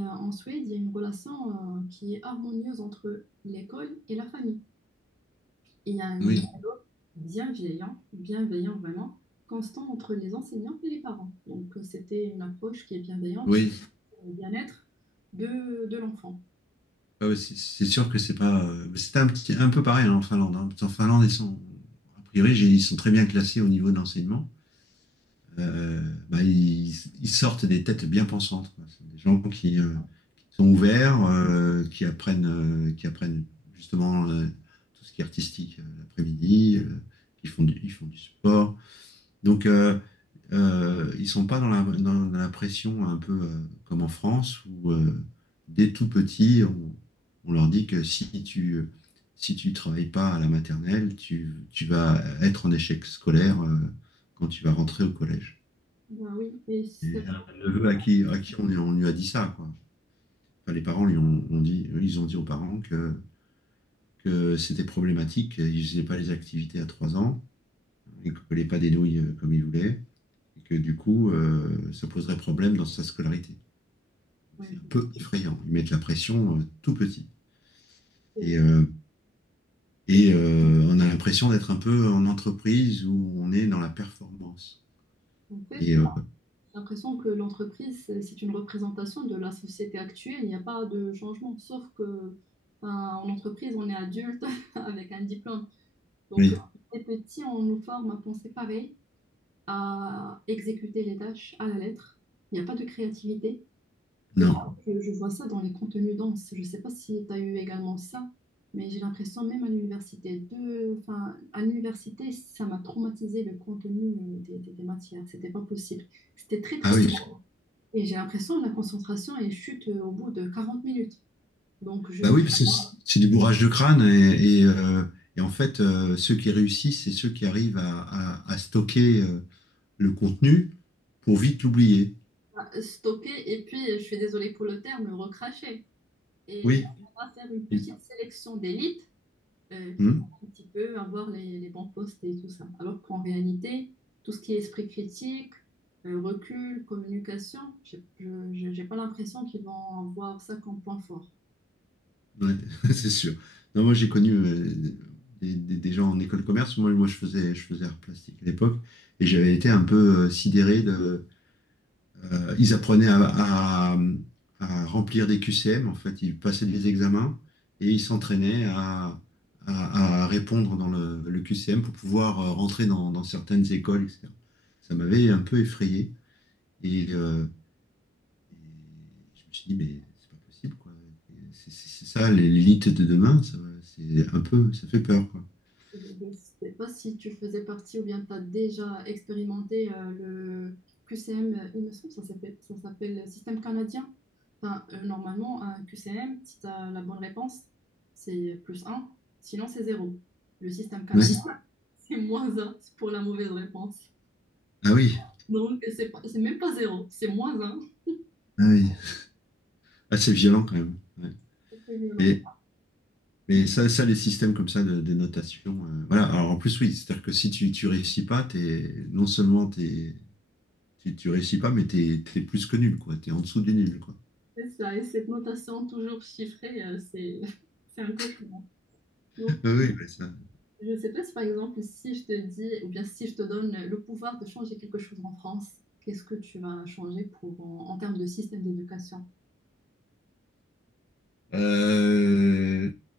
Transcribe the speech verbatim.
Ensuite, il y a une relation euh, qui est harmonieuse entre l'école et la famille. Il y a un Oui. dialogue bienveillant, bienveillant vraiment, constant entre les enseignants et les parents. Donc, euh, c'était une approche qui est bienveillante Oui. pour le bien-être de, de l'enfant. Ah ouais, c'est c'est sûr que c'est pas. euh, C'était un petit, un peu pareil hein, en Finlande. Hein. En Finlande, ils sont, a priori, j'ai- ils sont très bien classés au niveau de l'enseignement. Euh, bah, ils, ils sortent des têtes bien pensantes, quoi. C'est des gens qui, euh, qui sont ouverts, euh, qui apprennent, euh, qui apprennent justement euh, tout ce qui est artistique euh, l'après-midi, euh, qui font du, ils font du sport. Donc, euh, euh, ils sont pas dans la, dans, dans la pression un peu euh, comme en France où euh, dès tout petit, on, on leur dit que si tu si tu travailles pas à la maternelle, tu, tu vas être en échec scolaire euh, quand tu vas rentrer au collège. Ben oui, et Et c'est un neveu à qui, à qui on, lui- on lui a dit ça, quoi. Enfin, les parents lui ont, ont dit, ils ont dit aux parents que, que c'était problématique, qu'ils ne faisaient pas les activités à trois ans, ils ne collaient pas des nouilles euh, comme ils voulaient, et que du coup, euh, ça poserait problème dans sa scolarité. C'est un peu effrayant. Ils mettent la pression euh, tout petit. Et, euh, et euh, on a l'impression d'être un peu en entreprise où on est dans la performance. en fait, Et euh, j'ai l'impression que l'entreprise, c'est c'est une représentation de la société actuelle. Il n'y a pas de changement, sauf que enfin, en entreprise, on est adulte avec un diplôme. Donc, oui, dès petit, on nous forme à penser pareil, à exécuter les tâches à la lettre. Il n'y a pas de créativité. Et non. je, je vois ça dans les contenus denses. Je ne sais pas si tu as eu également ça, mais j'ai l'impression, même à l'université, de, enfin, à l'université, ça m'a traumatisé le contenu euh, des, des, des matières. C'était pas possible. C'était très, Ah très oui. strict. Et j'ai l'impression que la concentration, elle chute euh, au bout de quarante minutes. Donc, je, Bah oui, parce que c'est c'est du bourrage de crâne et, et, euh, et en fait, euh, ceux qui réussissent, c'est ceux qui arrivent à, à- à stocker euh, le contenu pour vite l'oublier. stocker et puis, je suis désolée pour le terme, recracher. Et Oui. on va faire une petite sélection d'élite euh, qui Hmm. vont un petit peu avoir les, les bons postes et tout ça. Alors qu'en réalité, tout ce qui est esprit critique, euh, recul, communication, j'ai je- je- j'ai pas l'impression qu'ils vont avoir ça comme point fort. Ouais, c'est sûr. Non, moi j'ai connu euh, des, des- des gens en école de commerce. Moi, moi je faisais, je faisais art plastique à l'époque et j'avais été un peu euh, sidéré de. euh, ils apprenaient à, à- à remplir des Q C M. En fait, ils passaient des examens et ils s'entraînaient à, à- à répondre dans le, le Q C M pour pouvoir euh, rentrer dans, dans certaines écoles, et cetera. Ça m'avait un peu effrayé et, euh, et je me suis dit, mais c'est pas possible, quoi. C'est c'est- c'est ça, l'élite de demain, ça, c'est un peu, ça fait peur, quoi. Je ne sais pas si tu faisais partie ou bien tu as déjà expérimenté euh, le Q C M, euh, il me semble, ça s'appelle ça s'appelle système canadien. Enfin, euh, normalement, un Q C M, si tu as la bonne réponse, c'est plus un, sinon c'est zéro. Le système Ouais. canadien, c'est moins un pour la mauvaise réponse. Ah oui, Donc, c'est pas- c'est même pas zéro, c'est moins un. ah oui. Ah, c'est violent quand même. Ouais. C'est très violent. Mais, mais ça, ça, les systèmes comme ça de, de notation, euh, voilà. Alors en plus, oui, c'est-à-dire que si tu, tu réussis pas, t'es, non seulement t'es, tu, tu réussis pas, mais t'es, t'es plus que nul, quoi. T'es en dessous du nul, quoi. C'est ça, et cette notation toujours chiffrée, euh, c'est c'est un cauchemar. Donc, Ah oui, mais ça. je sais pas si par exemple, si je te dis, ou bien si je te donne le pouvoir de changer quelque chose en France, qu'est-ce que tu vas changer pour, en, en termes de système d'éducation? Euh,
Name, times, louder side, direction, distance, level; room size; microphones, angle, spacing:
voice 1, 0.0-4.6 5.9-6.7 7.1-9.2 9.5-13.5 14.2-14.8 15.3-16.4 56.1-57.4 74.6-74.8 78.3-78.6 85.5-86.2 86.7-92.4 92.8-95.7 96.3-96.4 96.9-98.9 99.7-102.1 102.5-103.6 104.4-108.3 108.7-116.2 116.5-117.3 117.9-121.1 121.8-122.4 122.7-122.8 132.5-135.8 136.5-136.8 137.2-139.0 139.7-140.2 140.7-143.9 144.2-145.6 146.0-147.8 148.2-151.2 185.9-186.3 186.6-190.8 191.1-194.1 194.6-197.6 198.3-199.1 199.4-200.2 200.6-201.5 202.1-204.0 205.5-208.2 211.9-212.3 224.6-227.5 228.0-228.6 229.4-229.6 230.8-235.7 236.1-239.3, equal, 35° right, 1.6 m, -33 dB
voice 2, 13.5-13.8 17.2-21.8 22.3-24.5 25.5-30.0 30.6-33.5 33.8-34.5 35.2-37.0 37.4-39.1 39.4-40.0 40.5-45.2 45.7-47.0 47.4-48.9 49.4-53.9 54.4-55.5 57.0-59.8 60.7-63.2 64.2-67.4 68.1-70.0 70.7-73.5 74.9-77.3 78.4-78.9 80.1-84.7 85.8-86.1 96.4-96.6 104.3-104.6 116.8-117.2 122.2-125.1 125.4-129.4 130.0-130.7 131.3-132.1 136.6-136.9 137.7-137.8 140.0-140.2 152.4-158.8 159.2-161.2 162.2-164.2 164.6-167.4 167.8-169.2 169.6-174.1 174.9-176.1 176.8-177.5 178.6-179.1 179.7-180.0 180.6-185.4 201.1-201.4 204.8-205.2 208.6-209.2 210.1-211.3 212.2-212.3 213.5-220.2 221.0-224.0 229.5-230.4 241.5-242.9, left 1 dB, 55° left, 1.1 m, -23 dB
9.4 x 3.4 x 3.0 m
head